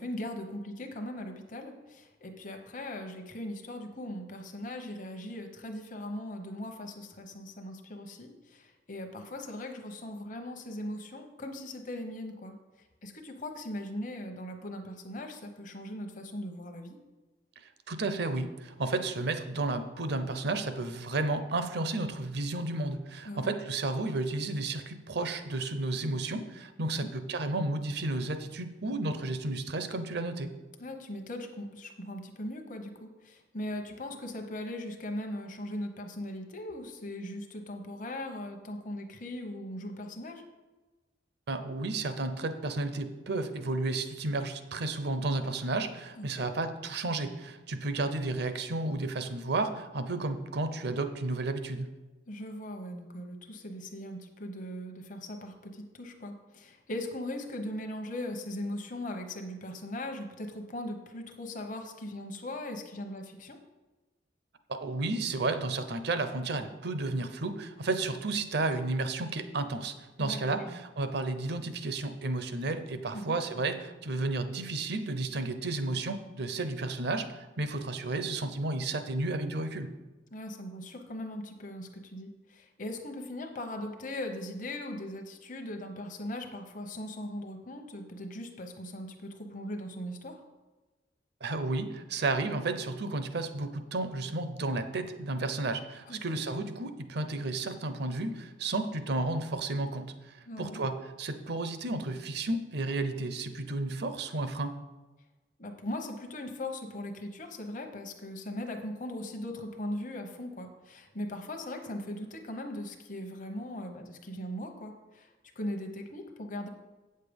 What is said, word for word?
Une garde compliquée quand même à l'hôpital et puis après, heu, j'ai créé une histoire du coup où mon personnage il réagit, heu, très différemment, heu, de moi face au stress, hein, ça m'inspire aussi et heu, parfois c'est vrai que je ressens vraiment ces émotions comme si c'était les miennes, quoi. Est-ce que tu crois que s'imaginer, heu, dans la peau d'un personnage, ça peut changer notre façon de voir la vie? Tout à fait, oui. En fait, se mettre dans la peau d'un personnage, ça peut vraiment influencer notre vision du monde. Ah En fait, ouais? le cerveau, il va utiliser des circuits proches de ceux de nos émotions, donc ça peut carrément modifier nos attitudes ou notre gestion du stress, comme tu l'as noté. Ah, tu m'étonnes, je com je comprends un petit peu mieux quoi du coup. Mais, heu, tu penses que ça peut aller jusqu'à même, heu, changer notre personnalité ou c'est juste temporaire, heu, tant qu'on écrit ou on joue le personnage? Ben, oui, certains traits de personnalité peuvent évoluer si tu t'immerges très souvent dans un personnage, mais ça va OK. pas tout changer. Tu peux garder des réactions ou des façons de voir, un peu comme quand tu adoptes une nouvelle habitude. Je vois, ouais, donc, heu, le tout c'est d'essayer un petit peu de de faire ça par petites touches quoi. Et est-ce qu'on risque de mélanger, heu, ses émotions avec celles du personnage, peut-être au point de plus trop savoir ce qui vient de soi et ce qui vient de la fiction? Alors oui, c'est vrai, dans certains cas, la frontière, elle peut devenir floue. En fait, surtout si tu as une immersion qui est intense. Dans ce cas-là, D'accord. on va parler d'identification émotionnelle et parfois, Mmh. c'est vrai qu'il va devenir difficile de distinguer tes émotions de celles du personnage, mais il faut te rassurer, ce sentiment, il s'atténue avec du recul. Ouais, ça me rassure quand même un petit peu, hein, ce que tu dis. Et est-ce qu'on peut finir par adopter, heu, des idées ou des attitudes d'un personnage parfois sans s'en rendre compte, heu, peut-être juste parce qu'on s'est un petit peu trop plongé dans son histoire? Ah oui, ça arrive en fait, surtout quand tu passes beaucoup de temps justement dans la tête d'un personnage. Parce que le OK. cerveau, du coup, il peut intégrer certains points de vue sans que tu t'en rendes forcément compte. Pour Ouais. toi, cette porosité entre fiction et réalité, c'est plutôt une force ou un frein? Bah, pour moi, c'est plutôt une force pour l'écriture, c'est vrai, parce que ça m'aide à comprendre aussi d'autres points de vue à fond, quoi. Mais parfois, c'est vrai que ça me fait douter quand même de ce qui est vraiment, heu, bah, de ce qui vient de moi, quoi. Tu connais des techniques pour garder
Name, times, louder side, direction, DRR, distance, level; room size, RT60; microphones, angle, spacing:
voice 1, 0.0-12.5 13.0-17.0 23.3-23.5 26.9-27.1 30.8-40.4 46.2-46.5 52.3-63.6 70.2-70.8 73.1-73.4 80.3-90.4 96.0-96.4 100.5-100.9 105.6-116.7, left 1 dB, 45° left, 4 dB, 0.9 m, -39 dB
voice 2, 17.9-30.5 41.5-51.9 64.7-79.9 91.4-104.7, right 2 dB, 65° right, 9 dB, 0.7 m, -32 dB
8.4 x 6.6 x 5.2 m, 1.2 s
head